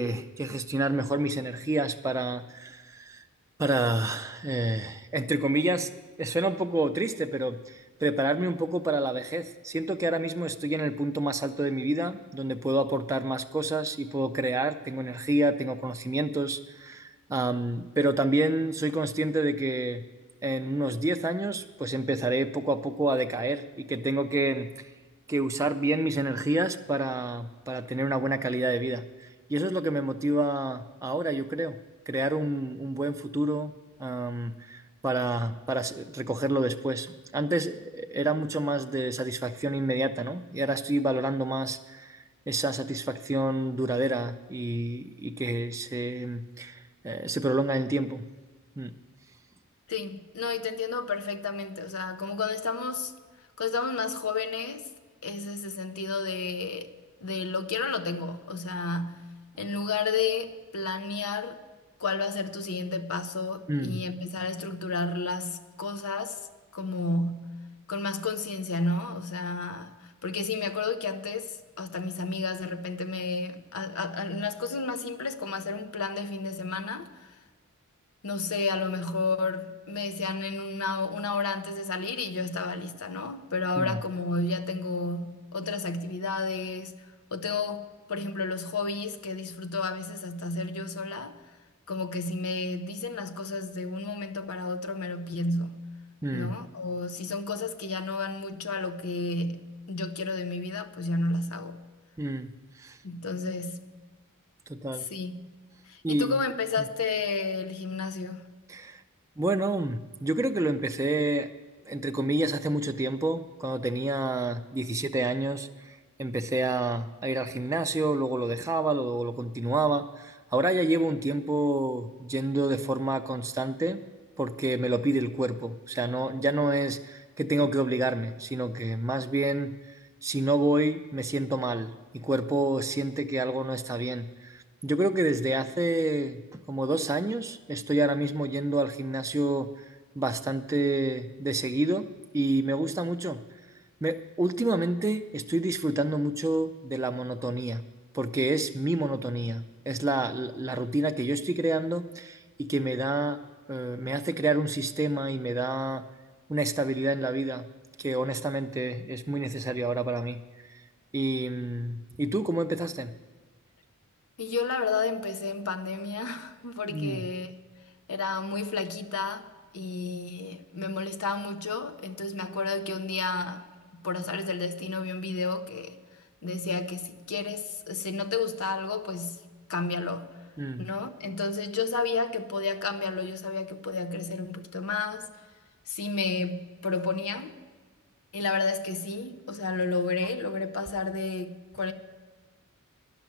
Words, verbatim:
que gestionar mejor mis energías para, para eh, entre comillas, suena un poco triste, pero prepararme un poco para la vejez. Siento que ahora mismo estoy en el punto más alto de mi vida, donde puedo aportar más cosas y puedo crear, tengo energía, tengo conocimientos, um, pero también soy consciente de que en unos diez años pues empezaré poco a poco a decaer y que tengo que, que usar bien mis energías para, para tener una buena calidad de vida. Y eso es lo que me motiva ahora, yo creo, crear un, un buen futuro um, para, para recogerlo después. Antes era mucho más de satisfacción inmediata, ¿no? Y ahora estoy valorando más esa satisfacción duradera y, y que se, eh, se prolonga en el tiempo. Mm. Sí, no, y te entiendo perfectamente. O sea, como cuando estamos, cuando estamos más jóvenes, es ese sentido de, de lo quiero, lo tengo. O sea, en lugar de planear cuál va a ser tu siguiente paso mm. y empezar a estructurar las cosas como con más conciencia, ¿no? O sea, porque sí, me acuerdo que antes hasta mis amigas de repente me... A, a, a las cosas más simples, como hacer un plan de fin de semana, no sé, a lo mejor me decían en una, una hora antes de salir y yo estaba lista, ¿no? Pero ahora como ya tengo otras actividades o tengo, por ejemplo, los hobbies que disfruto a veces hasta hacer yo sola, como que si me dicen las cosas de un momento para otro me lo pienso, ¿no? Mm. O si son cosas que ya no van mucho a lo que yo quiero de mi vida, pues ya no las hago. Mm. Entonces, total. Sí. ¿Y tú cómo empezaste el gimnasio? Bueno, yo creo que lo empecé, entre comillas, hace mucho tiempo. Cuando tenía diecisiete años empecé a, a ir al gimnasio, luego lo dejaba, luego lo continuaba. Ahora ya llevo un tiempo yendo de forma constante porque me lo pide el cuerpo. O sea, no, ya no es que tengo que obligarme, sino que más bien si no voy me siento mal. Mi cuerpo siente que algo no está bien. Yo creo que desde hace como dos años estoy ahora mismo yendo al gimnasio bastante de seguido y me gusta mucho. Me, últimamente estoy disfrutando mucho de la monotonía, porque es mi monotonía, es la, la rutina que yo estoy creando y que me da, eh, me hace crear un sistema y me da una estabilidad en la vida que honestamente es muy necesario ahora para mí. ¿Y, ¿y tú cómo empezaste? Y yo la verdad empecé en pandemia porque mm. era muy flaquita y me molestaba mucho. Entonces me acuerdo que un día, por azares del destino, vi un video que decía que si quieres, si no te gusta algo, pues cámbialo, mm. ¿no? Entonces yo sabía que podía cambiarlo, yo sabía que podía crecer un poquito más, sí me proponía. Y la verdad es que sí, o sea, lo logré, logré pasar de cuarenta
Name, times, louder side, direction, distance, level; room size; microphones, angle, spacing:
voice 1, 0.0-3.2 3.6-20.0 20.4-24.9 25.3-31.8 32.1-33.7 34.0-48.2 48.8-48.9 63.7-64.0 83.8-84.0 96.2-96.5 102.2-102.5 102.8-103.0 104.7-105.0 106.0-106.3 108.7-109.0 109.4-111.5 111.8-124.0 124.4-129.7 130.2-136.4 136.7-139.7 140.2-142.1 142.3-143.4 144.0-147.8 148.1-153.4 153.7-156.0 156.5-157.7 158.0-160.4 160.7-160.8 161.1-163.1 166.9-167.2 180.6-180.9, right 2 dB, 15° right, 0.4 m, -28 dB
voice 2, 49.9-53.1 53.6-54.9 55.2-56.9 57.2-59.2 59.6-61.6 62.0-66.4 66.7-67.5 67.9-69.9 70.2-77.1 78.2-86.9 87.3-91.4 91.9-95.8 96.3-101.8 103.0-103.8 105.1-105.4 105.9-108.5 164.4-167.5 168.1-169.5 169.7-173.6 173.9-176.0 176.4-179.4 179.7-180.3 180.8-185.3 185.9-187.5 188.3-191.9, left 4 dB, 75° left, 0.7 m, -31 dB
11.5 x 5.9 x 9.1 m
head